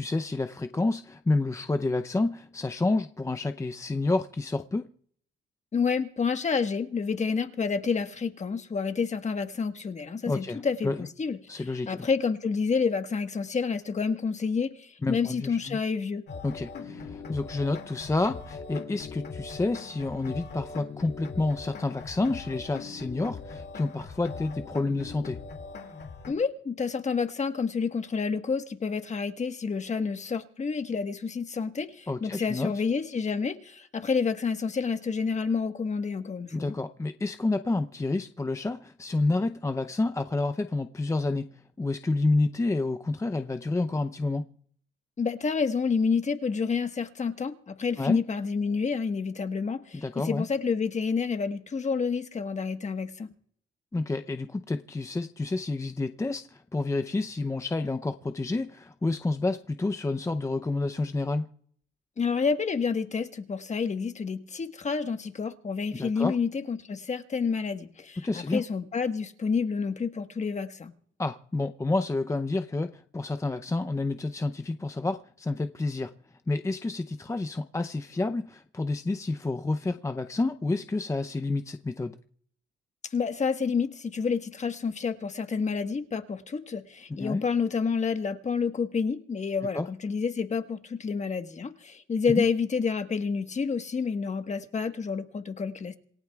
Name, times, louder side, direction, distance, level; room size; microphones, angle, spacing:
voice 1, 0.0-4.9 10.3-11.1 11.5-12.1 15.0-15.8 16.4-25.4 32.1-32.8 36.5-44.5 48.0-48.2 49.9-50.5 53.9-61.5 65.9-66.4 68.2-68.6 71.2-76.1 76.5-82.2 87.2-87.4 89.7-89.9 92.3-92.4, left 2 dB, 15° left, 0.6 m, -29 dB
voice 2, 5.7-16.2 26.3-36.8 45.2-53.3 62.2-70.9 83.1-96.0, left 5 dB, 35° left, 1.4 m, -29 dB
sound 1, 16.3-26.3, left 4 dB, 60° left, 2.3 m, -41 dB
27.5 x 16.0 x 2.4 m
cardioid pair, 90°, 20 cm